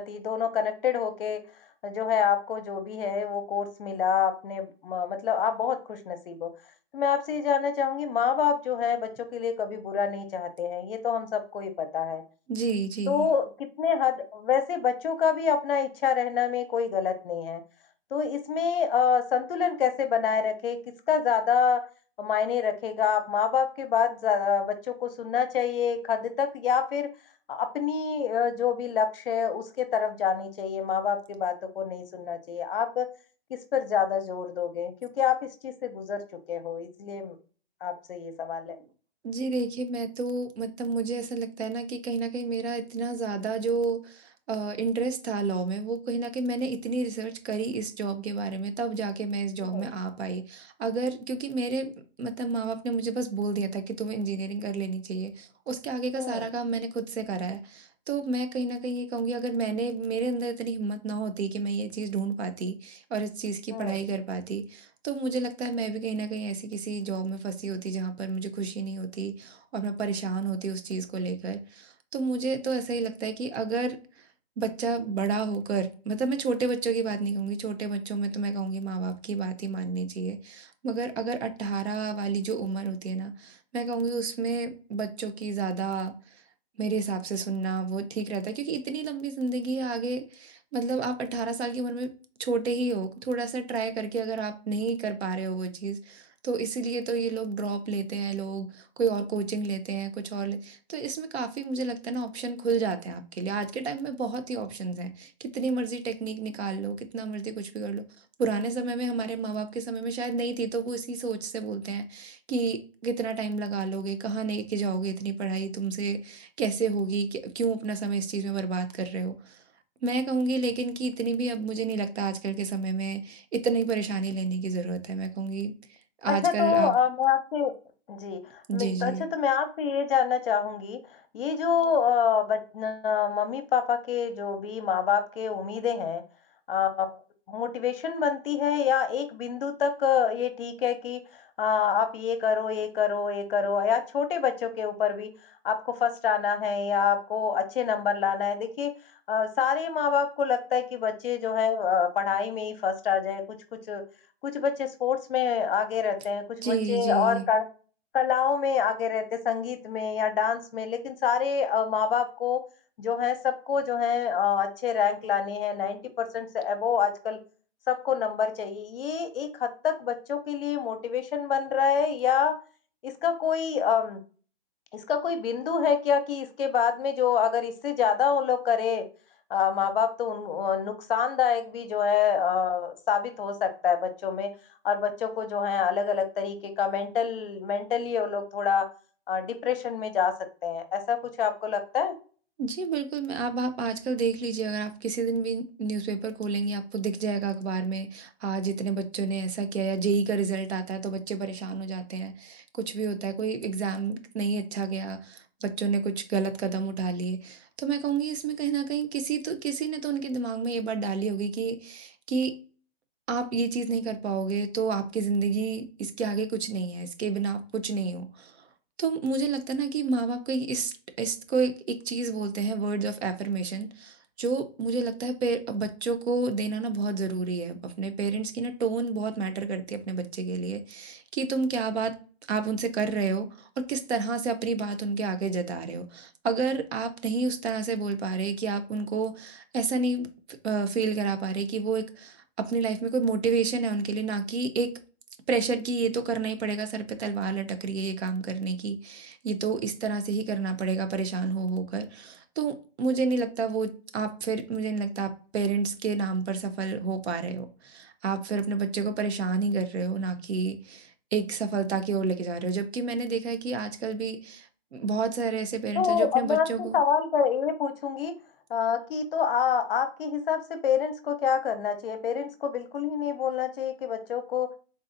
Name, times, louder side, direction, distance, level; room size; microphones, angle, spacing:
voice 1, 0.0-1.4 1.8-6.5 6.9-12.2 13.1-17.6 18.1-20.8 21.1-21.8 22.2-27.1 27.5-33.1 33.5-36.2 36.5-37.4 37.8-38.8 49.6-49.9 56.2-56.4 63.7-64.0 126.3-127.7 128.1-131.0 131.3-136.2 136.7-137.2 137.5-141.2 141.6-145.3 145.6-148.9 149.3-153.6 153.9-154.0 154.4-157.6 158.1-162.6 163.0-167.4 167.9-172.6 173.0-174.2 174.9-179.0 179.5-184.5 184.8-188.9 189.3-190.3 190.6-192.2 265.9-268.4 268.7-274.7, left 7 dB, 60° left, 0.7 m, -27 dB
voice 2, 12.5-13.3 38.8-38.9 39.2-51.9 52.2-74.0 74.6-86.1 86.8-92.1 92.4-108.0 108.4-119.6 120.0-125.7 126.2-126.9 128.7-129.3 156.6-157.4 192.6-212.6 213.3-218.5 219.0-232.2 232.5-240.3 240.6-245.0 245.5-267.0, right 4 dB, 80° right, 0.8 m, -30 dB
3.9 x 2.7 x 2.5 m
hypercardioid pair, 160°, 32 cm